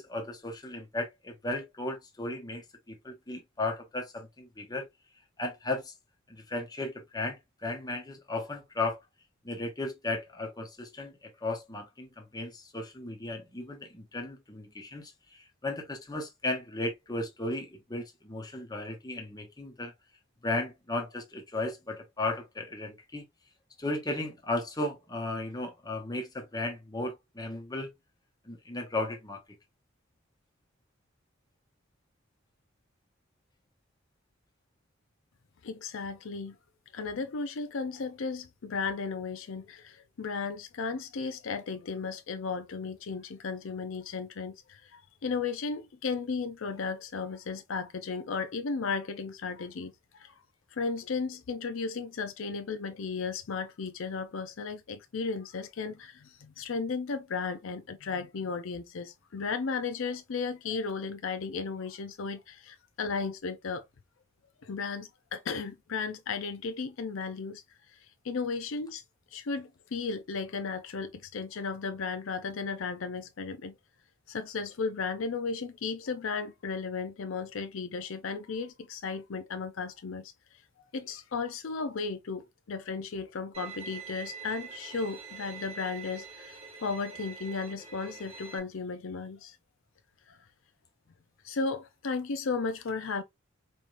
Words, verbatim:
or the social impact. A well-told story makes the people feel part of the something bigger and helps differentiate the brand. Brand managers often craft narratives that are consistent across marketing campaigns, social media, and even the internal communications. When the customers can relate to a story, it builds emotional loyalty and making the brand not just a choice but a part of their identity. Storytelling also, uh, you know, uh, makes the brand more memorable in, in a crowded market. Exactly. Another crucial concept is brand innovation. Brands can't stay static, they must evolve to meet changing consumer needs and trends. Innovation can be in products, services, packaging, or even marketing strategies. For instance, introducing sustainable materials, smart features, or personalized experiences can strengthen the brand and attract new audiences. Brand managers play a key role in guiding innovation so it aligns with the brand's brand's identity and values. Innovations should feel like a natural extension of the brand rather than a random experiment. Successful brand innovation keeps the brand relevant, demonstrates leadership, and creates excitement among customers. It's also a way to differentiate from competitors and show that the brand is forward thinking and responsive to consumer demands. So, thank you so much for having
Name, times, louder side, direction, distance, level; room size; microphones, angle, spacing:
voice 1, 0.0-4.9 5.4-5.9 6.3-9.0 9.4-19.9 20.4-23.2 23.8-27.9 28.4-29.4, left 2 dB, 20° left, 1.0 m, -35 dB
voice 2, 35.6-36.6 36.9-50.4 50.7-63.8 64.6-67.6 67.9-68.0 68.2-69.0 69.3-73.8 74.3-80.3 80.9-89.6 90.3-90.4 91.4-93.2, left 4 dB, 70° left, 0.5 m, -35 dB
Bowed string instrument, 83.5-88.6, right 6 dB, 30° right, 1.2 m, -45 dB
4.4 x 3.1 x 2.5 m
head